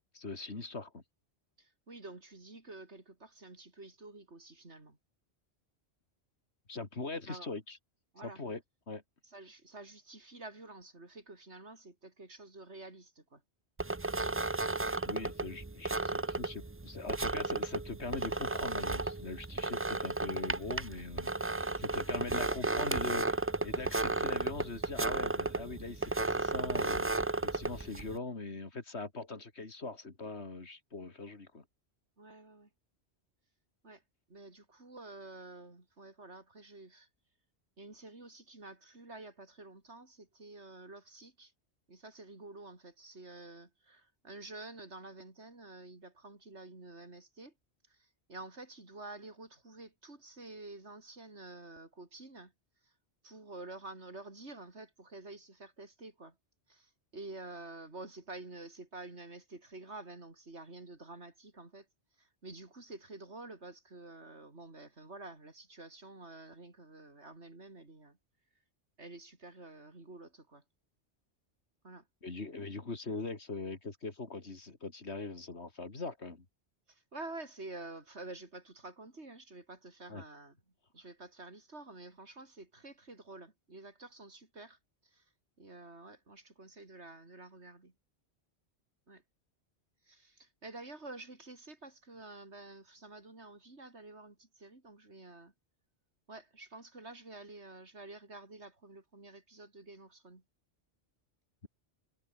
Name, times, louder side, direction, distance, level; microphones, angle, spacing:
voice 1, 0.1-1.0 6.7-7.8 8.2-8.6 8.9-9.0 15.0-21.5 21.8-23.2 23.6-27.1 27.4-31.6 72.2-76.4 80.1-80.2, left 3 dB, 75° left, 3.1 m, -41 dB
voice 2, 1.6-5.0 7.3-7.6 8.1-8.4 9.2-13.4 21.4-21.8 32.2-32.7 33.8-34.0 34.3-37.1 37.8-41.5 41.9-47.5 47.9-52.5 52.8-52.9 53.2-56.4 56.7-61.9 62.2-68.2 69.0-70.6 71.8-72.1 76.9-80.6 80.9-85.3 85.6-87.9 89.1-89.2 90.0-95.5 96.3-100.4, right 2 dB, 80° right, 4.4 m, -49 dB
Steam controller creaks, 13.8-28.2, right 2 dB, 15° right, 0.5 m, -34 dB
omnidirectional pair, 1.1 m